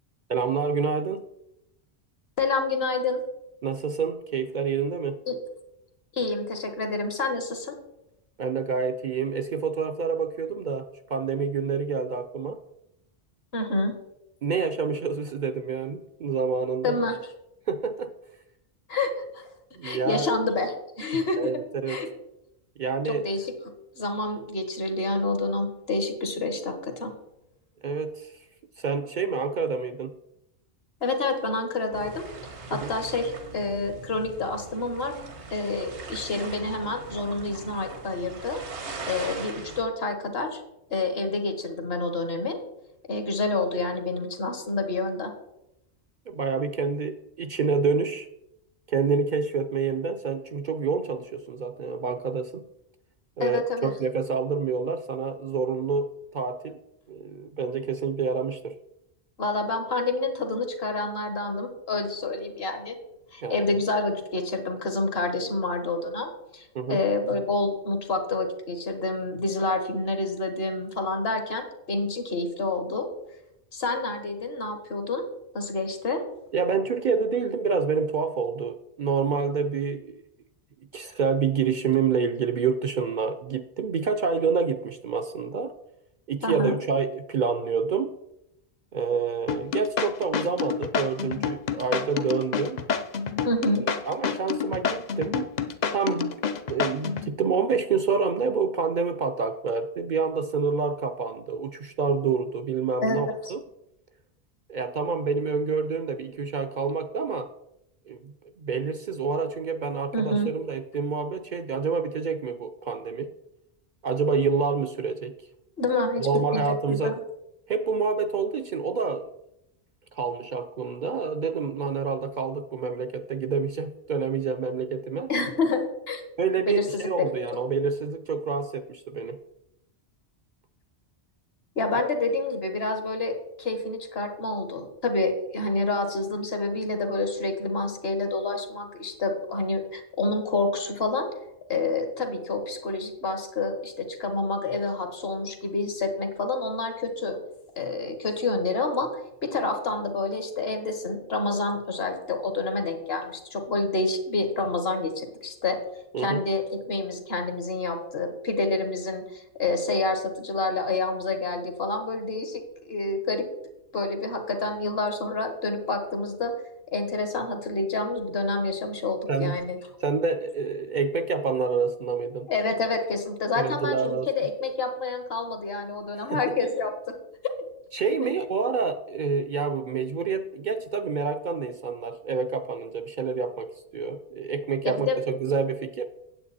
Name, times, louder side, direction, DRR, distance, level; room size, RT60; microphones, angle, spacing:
voice 1, 0.3-1.2 3.6-5.2 8.4-12.6 14.4-17.0 17.7-18.1 19.7-20.3 21.4-22.0 22.8-23.3 27.8-28.4 28.8-30.1 32.7-32.9 46.3-48.3 48.9-52.6 53.4-56.1 56.3-56.8 57.1-58.7 63.4-63.8 66.7-67.0 76.5-80.2 80.9-85.7 86.3-88.2 88.9-92.8 94.0-95.5 95.9-96.3 96.7-103.6 104.7-107.5 108.1-113.3 114.0-115.3 116.2-117.2 117.7-119.3 120.1-125.3 126.4-129.4 131.8-132.0 156.1-156.4 169.3-169.6 170.0-172.5 173.6-174.3 176.3-176.6 177.9-186.1, right 5 dB, 55° right, 9 dB, 0.6 m, -28 dB
voice 2, 2.4-3.2 5.3-5.4 6.1-7.7 13.5-13.9 16.8-17.2 18.9-19.4 19.8-21.4 21.9-22.1 23.0-23.5 24.0-27.1 31.0-32.3 32.7-35.2 35.5-38.6 39.1-40.6 40.9-42.6 43.1-45.3 53.4-53.9 59.4-63.0 63.3-73.1 73.7-75.2 75.5-76.2 86.4-86.8 93.4-93.9 103.0-103.5 110.1-110.5 115.8-116.3 116.5-116.6 116.9-117.1 125.3-126.2 126.7-127.3 131.8-141.3 141.7-147.4 147.8-149.1 149.4-155.8 156.2-163.4 163.9-166.5 166.9-169.8 172.5-176.9 178.2-178.3 184.8-185.2, left 3 dB, 65° left, 6 dB, 1.6 m, -28 dB
sound 1, 31.9-39.8, right 3 dB, 90° right, 1.6 m, -40 dB
sound 2, 89.5-97.3, left 6 dB, 50° left, 0.6 m, -28 dB
9.0 x 7.8 x 4.1 m, 0.84 s
omnidirectional pair, 1.1 m